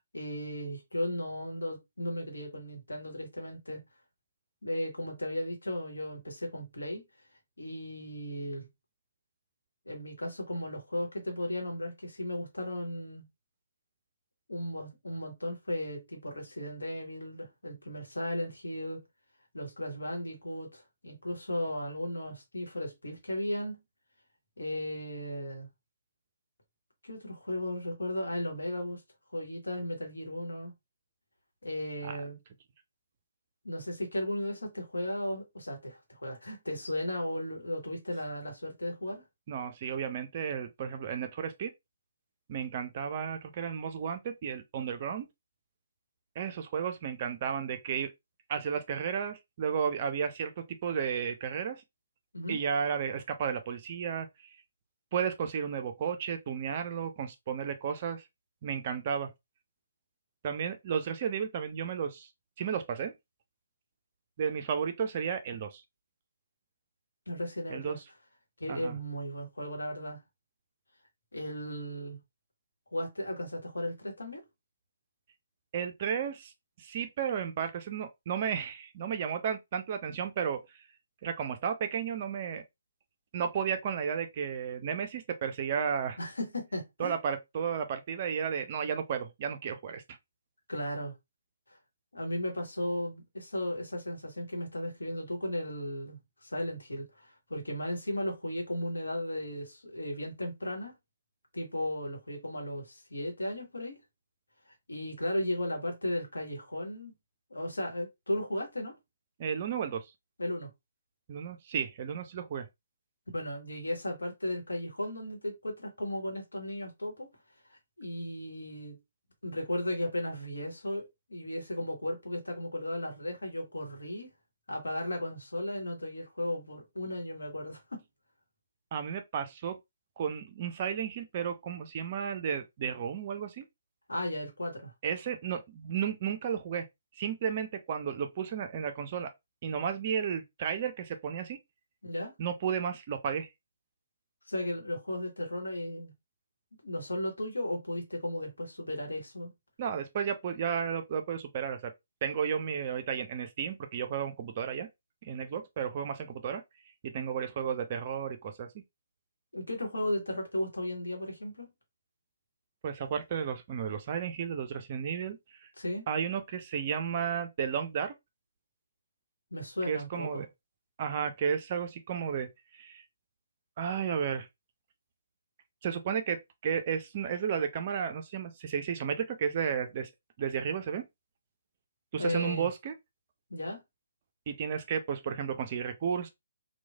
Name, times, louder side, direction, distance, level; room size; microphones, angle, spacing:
voice 1, 0.1-3.8 4.6-7.0 7.6-8.7 9.9-13.3 14.5-19.0 19.5-23.8 24.6-25.7 27.0-29.0 29.3-30.7 31.6-32.4 33.6-39.2 52.3-52.6 67.3-68.0 68.6-70.2 71.3-72.2 72.9-74.4 86.2-87.2 90.7-91.2 92.1-100.9 101.5-104.0 104.9-107.1 107.5-108.9 110.4-110.7 113.3-117.3 117.7-119.0 119.4-124.3 124.7-128.0 134.1-134.9 142.0-142.3 144.5-146.1 146.8-149.5 159.5-161.7 165.8-166.0 169.5-170.5 182.2-182.7 183.5-183.8, left 1 dB, 70° left, 1.0 m, -35 dB
voice 2, 39.5-41.7 42.5-45.3 46.4-48.1 48.5-50.5 50.8-51.8 52.5-54.3 55.1-58.2 58.6-59.3 60.4-62.3 62.6-63.1 64.4-65.8 67.7-68.0 68.7-68.9 75.7-76.5 76.8-80.6 81.2-82.6 83.3-86.2 87.0-90.0 109.4-110.1 111.3-112.7 128.9-129.7 130.2-133.6 135.0-136.9 137.2-139.3 139.6-141.6 142.4-143.5 149.8-151.9 152.2-154.9 155.2-156.6 157.1-158.7 162.8-165.7 166.1-168.1 169.9-170.5 171.0-173.0 173.8-174.5 175.8-176.4 176.6-180.1 180.4-181.0 182.1-182.9 184.5-186.3, right 7 dB, 35° right, 0.4 m, -33 dB
3.0 x 2.2 x 2.2 m
figure-of-eight pair, 135°, 0 cm